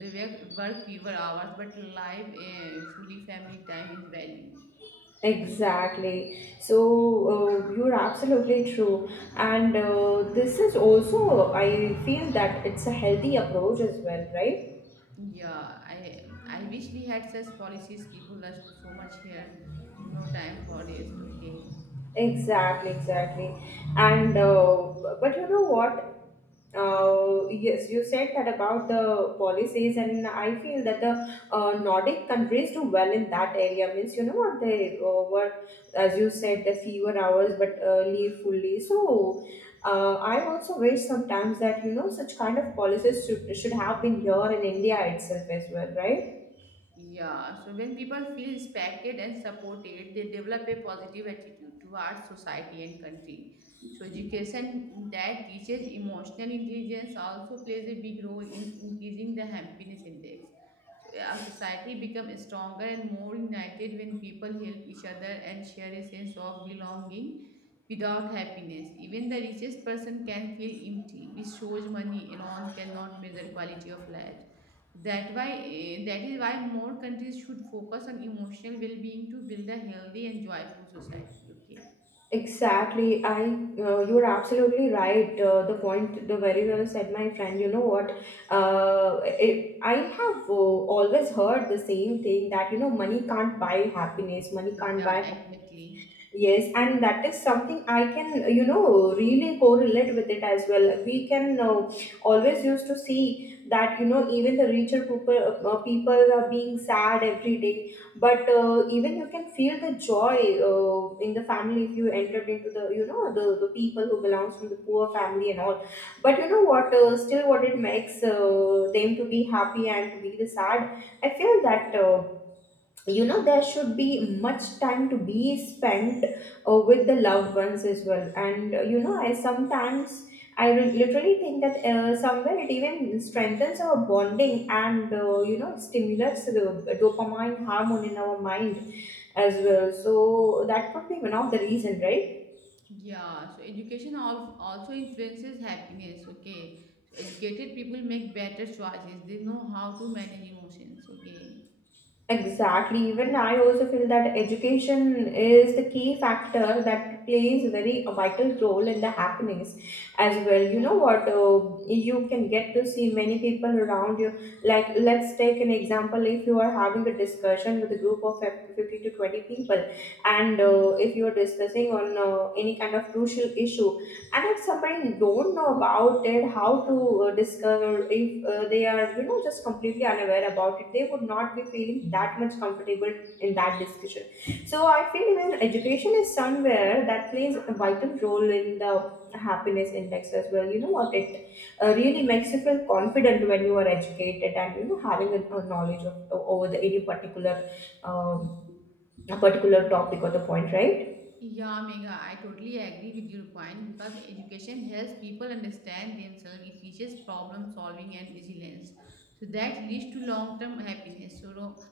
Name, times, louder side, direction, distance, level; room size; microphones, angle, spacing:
voice 1, 0.0-4.5 15.2-19.5 20.0-21.8 42.6-42.8 43.5-44.3 46.6-53.4 53.8-60.4 61.1-67.3 67.9-74.3 74.9-81.8 94.8-96.3 142.9-146.7 147.1-151.6 198.7-198.8 199.2-199.3 199.8-199.9 201.4-208.9 209.4-211.9, right 2 dB, 50° right, 1.4 m, -37 dB
voice 2, 2.6-2.9 3.7-3.8 4.8-5.0 5.2-14.6 16.4-16.5 19.0-19.1 19.7-20.4 21.0-26.1 26.7-46.3 72.6-72.7 81.1-81.2 82.3-95.3 96.3-122.3 123.1-142.3 147.2-147.4 152.3-198.5 199.3-201.1, equal, 10° left, 0.7 m, -24 dB
11.5 x 8.2 x 6.6 m
head